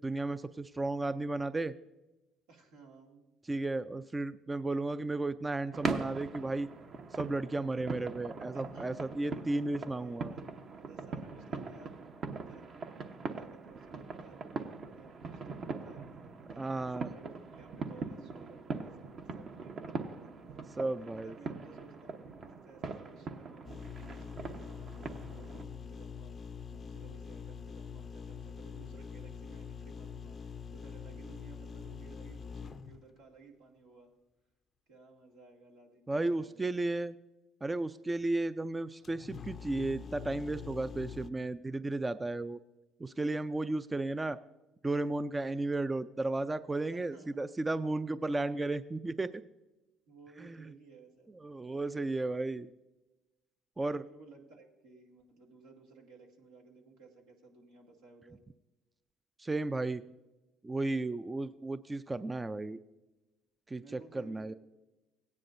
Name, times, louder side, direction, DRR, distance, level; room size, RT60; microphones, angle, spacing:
voice 1, 0.0-1.7 3.5-6.7 7.1-10.3 16.6-17.1 20.8-21.3 36.1-37.1 37.6-42.6 43.0-44.4 44.8-49.3 50.4-50.6 51.4-52.7 53.8-54.0 59.4-60.0 60.6-62.8 63.7-64.5, right 2 dB, 20° right, 13 dB, 0.4 m, -34 dB
voice 2, 2.5-3.3 8.5-9.1 9.6-10.5 10.8-16.7 17.0-20.4 20.7-34.1 34.9-36.7 43.7-43.8 45.3-45.6 46.9-47.4 50.1-52.1 53.9-58.4 63.8-64.6, right 4 dB, 85° right, -1 dB, 2.1 m, -57 dB
sound 1, 5.7-25.6, right 4 dB, 50° right, 1.0 m, -42 dB
sound 2, 23.6-33.2 39.0-41.3, left 6 dB, 40° left, 0.5 m, -45 dB
17.0 x 9.6 x 2.6 m, 1.0 s
supercardioid pair, 75°, 0 cm